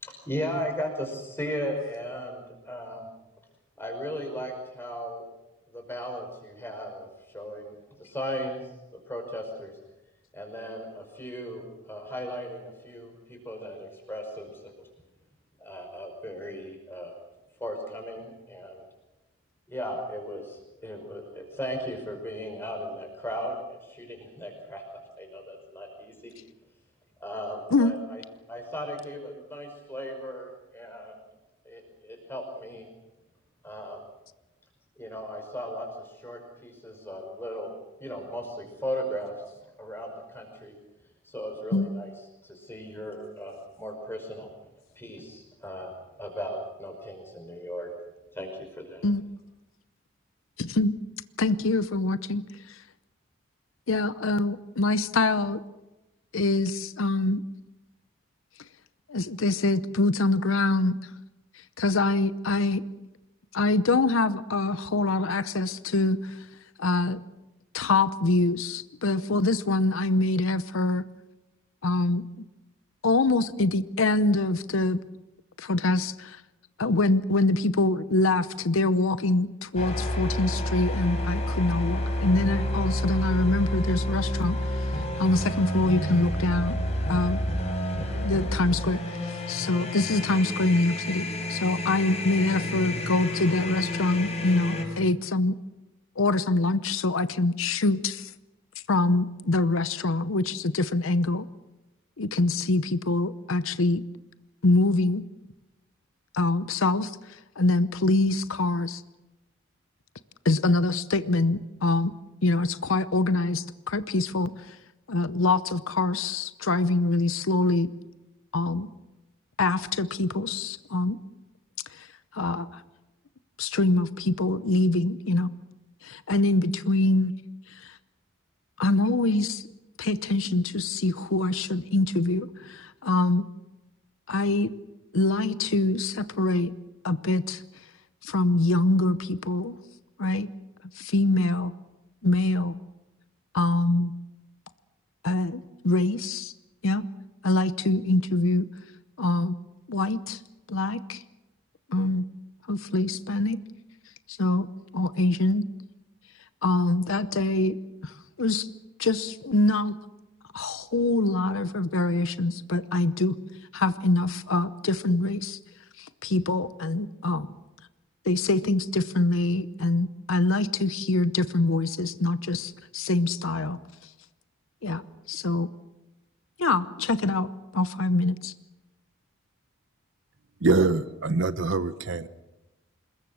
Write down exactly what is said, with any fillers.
Yeah, I got to see it, and um, I really liked how the balance you had of showing the signs, the protesters, and then a few, uh, highlighting a few people that expressed themselves uh, very uh, forthcoming. And yeah, it was, it was, it, thank you for being out in that crowd and shooting in that crowd. I know that's not easy. Um, but I, I thought it gave a nice flavor, and it, it helped me. Um, you know, I saw lots of short pieces on little, you know, mostly photographs around the country. So it was really nice to see your uh, more personal piece uh, about No Kings in New York. Thank you for that. Thank you for watching. Yeah, uh, my style is, um, as they said, boots on the ground, because I, I, I don't have a whole lot of access to uh, top views, but for this one, I made effort um, almost at the end of the protest, uh, when when the people left, they're walking towards fourteenth street, and I could not walk. And then I, all of a sudden, I remember there's a restaurant on the second floor. You can look down uh, the Times Square. So this is Times Square, New York City. So I made an effort go to that restaurant, you know, ate some, order some lunch, so I can shoot from the restaurant, which is a different angle. You can see people actually moving uh, south, and then police cars is another statement. Um, you know, it's quite organized, quite peaceful. Uh, lots of cars driving really slowly um, after people's um, uh, stream of people leaving, you know. And in between, I'm always pay attention to see who I should interview. Um, I like to separate a bit from younger people, right? Female, male, um, uh, race, yeah. I like to interview um, white, black, um, hopefully Hispanic, so, or Asian. Um, that day was just not a whole lot of variations, but I do have enough uh, different race people, and um, they say things differently, and I like to hear different voices, not just same style. Yeah, so yeah, check it out, about five minutes. Yeah, another hurricane.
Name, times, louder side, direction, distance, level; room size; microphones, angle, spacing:
voice 1, 0.0-3.1 3.8-5.2 5.7-7.1 7.3-8.7 9.1-9.7 10.3-14.7 15.6-17.1 17.6-18.8 19.7-24.8 25.2-26.3 27.2-28.2 28.5-31.2 31.7-32.9 33.6-34.0 35.0-37.7 38.0-40.7 41.2-42.1 42.4-44.5 45.0-47.9 48.3-49.1, equal, 10° left, 5.5 m, -36 dB
voice 2, 50.6-50.9 51.4-52.4 52.7-52.8 53.9-55.6 56.3-57.4 59.1-60.9 61.8-62.8 63.5-66.4 66.8-67.2 67.7-71.0 71.8-72.2 73.0-75.0 75.6-76.4 76.8-86.7 87.1-87.4 88.1-95.5 96.2-98.3 98.9-101.5 102.2-104.0 104.6-105.3 106.3-109.0 110.4-112.1 112.4-114.8 115.1-117.9 118.5-118.9 119.6-121.2 121.9-122.1 122.3-122.8 123.6-125.5 126.0-127.3 127.7-128.0 128.8-129.6 130.0-133.4 134.3-134.7 135.1-136.7 137.0-137.6 138.2-139.7 140.2-140.5 140.9-141.7 142.2-142.7 143.5-144.1 145.2-146.5 146.8-147.0 147.4-148.6 149.2-149.5 149.9-150.4 150.7-151.2 151.9-152.2 152.7-153.6 154.3-154.7 154.9-155.6 156.6-157.7 158.0-158.7 159.0-159.9 160.5-163.3 163.7-165.6 166.0-167.5 168.2-173.8 174.8-175.0 175.3-175.7 176.6-177.5 177.7-178.5, left 2 dB, 80° left, 0.8 m, -25 dB
sound 1, 79.8-94.8, left 1 dB, 30° left, 4.6 m, -29 dB
voice 3, 180.6-182.3, right 3 dB, 65° right, 0.8 m, -24 dB
26.5 x 21.5 x 6.4 m
head